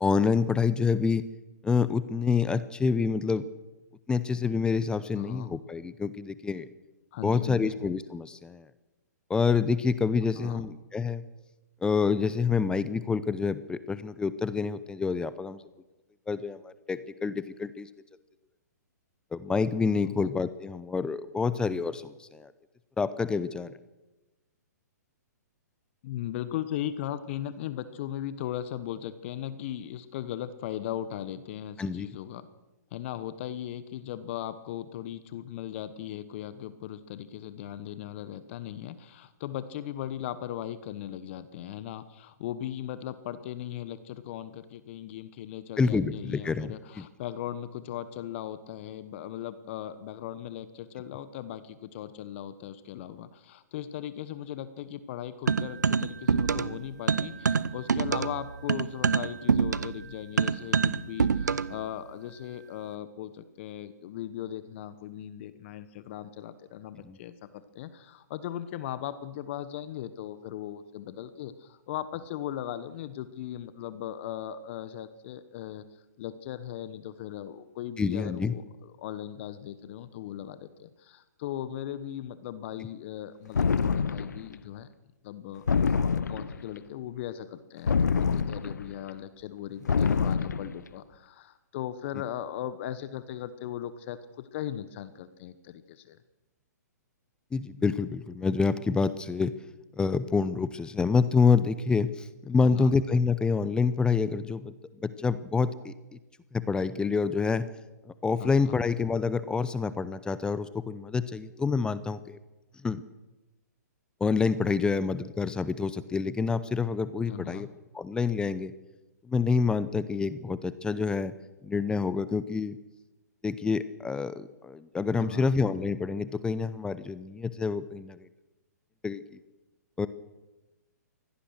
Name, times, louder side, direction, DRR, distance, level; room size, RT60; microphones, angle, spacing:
voice 1, 0.0-1.2 1.6-3.4 4.1-6.7 7.2-8.7 9.3-11.2 11.8-15.6 16.3-17.9 19.3-22.5 23.0-23.7 31.8-32.1 45.8-47.0 67.1-67.2 78.0-78.5 97.5-99.5 100.0-104.7 105.0-106.2 106.5-107.7 108.1-112.4 112.8-113.0 114.2-117.7 117.9-118.7 119.3-121.3 121.6-122.8 123.4-128.2 129.0-129.2 130.0-130.1, left 5 dB, 10° left, 15 dB, 0.7 m, -27 dB
voice 2, 5.1-5.5 7.1-7.8 10.2-10.7 20.0-20.3 26.0-32.5 32.9-75.8 76.2-84.9 85.2-96.2 102.6-102.9 108.4-108.8 117.2-117.7 125.2-125.5, left 11 dB, 45° left, 13 dB, 1.1 m, -38 dB
sound 1, 55.5-56.8 57.1-61.8, right 5 dB, 75° right, 0.8 m, -26 dB
sound 2, 83.6-84.4 85.7-86.6 87.9-88.9 89.9-90.7, left 5 dB, 75° left, 1.0 m, -26 dB
24.0 x 17.0 x 6.6 m, 1.1 s
figure-of-eight pair, 120°, 9 cm